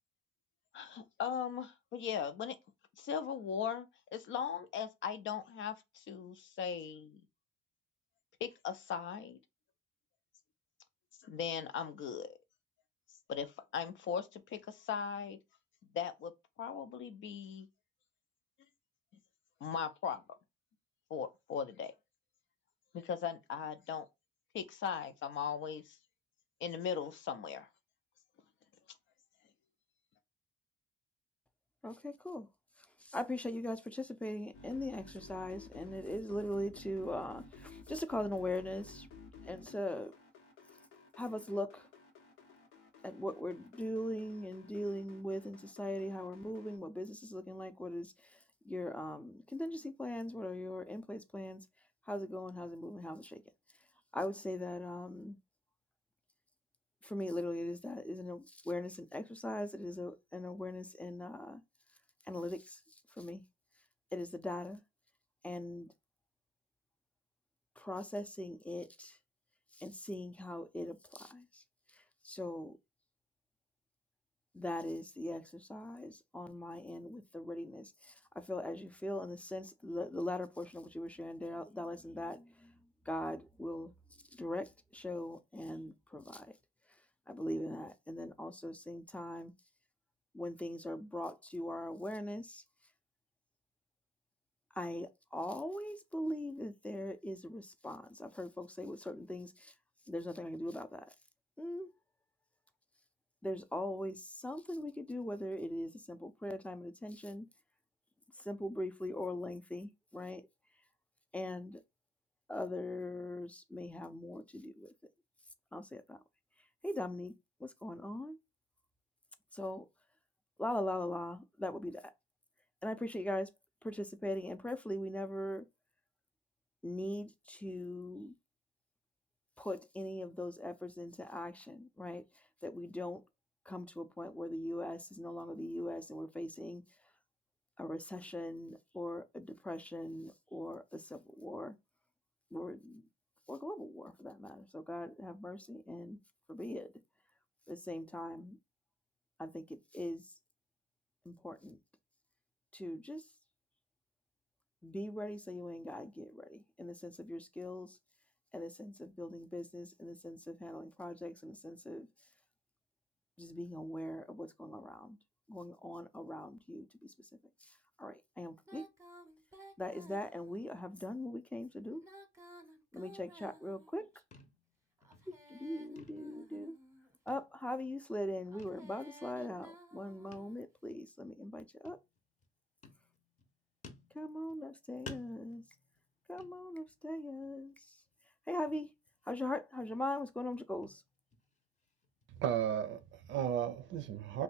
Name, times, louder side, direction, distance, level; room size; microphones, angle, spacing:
voice 1, 0.7-2.5 3.0-3.9 4.1-7.2 8.4-9.4 11.2-12.4 13.3-15.4 15.9-16.3 16.6-17.7 19.6-20.2 21.1-21.9 22.9-24.0 24.5-26.0 26.6-27.7, left 7 dB, 70° left, 0.5 m, -38 dB
voice 2, 31.8-32.5 32.8-39.1 39.4-40.1 41.2-41.9 43.0-48.4 48.6-51.7 52.1-53.4 54.1-55.4 57.0-61.6 62.2-63.4 64.1-64.8 65.4-65.9 67.8-69.2 69.7-71.6 71.9-72.7 74.5-83.9 84.3-86.5 87.3-89.5 90.3-92.6 94.7-99.7 100.1-101.1 101.6-101.9 103.4-107.5 108.4-110.5 111.3-111.8 112.5-114.9 115.7-116.2 116.8-117.3 117.6-118.4 119.5-119.9 120.6-122.1 122.8-123.5 123.8-125.7 126.8-128.3 129.6-132.2 132.6-133.2 133.7-136.8 137.8-141.7 142.5-143.0 143.5-146.2 146.5-146.9 147.7-148.6 149.4-150.3 151.3-151.8 152.7-153.3 154.8-158.0 158.5-162.1 163.4-165.2 165.5-167.3 167.6-168.9 169.8-172.0 172.9-174.1 175.3-176.8 177.3-182.0 184.1-185.6 186.3-188.0 188.5-188.9 189.3-191.0, left 1 dB, 5° left, 0.4 m, -41 dB
sound 1, 34.5-46.8, left 3 dB, 90° left, 0.9 m, -55 dB
Female singing, 168.6-170.8 171.9-174.2 175.0-177.2 178.4-180.7, right 1 dB, 15° right, 0.8 m, -57 dB
sound 2, 173.2-174.0 174.3-174.7 175.0-175.6 175.9-177.0 177.3-178.0 178.6-178.9 179.2-179.3 180.3-180.6 180.9-181.0 181.8-182.5 182.8-183.5 183.8-184.7 185.1-187.0 187.4-187.7 188.1-188.2 188.7-189.4 189.7-192.3, left 3 dB, 40° left, 0.7 m, -55 dB
voice 3, 192.4-194.4, right 10 dB, 70° right, 0.5 m, -34 dB
2.7 x 2.2 x 4.0 m
cardioid pair, 90°, 20 cm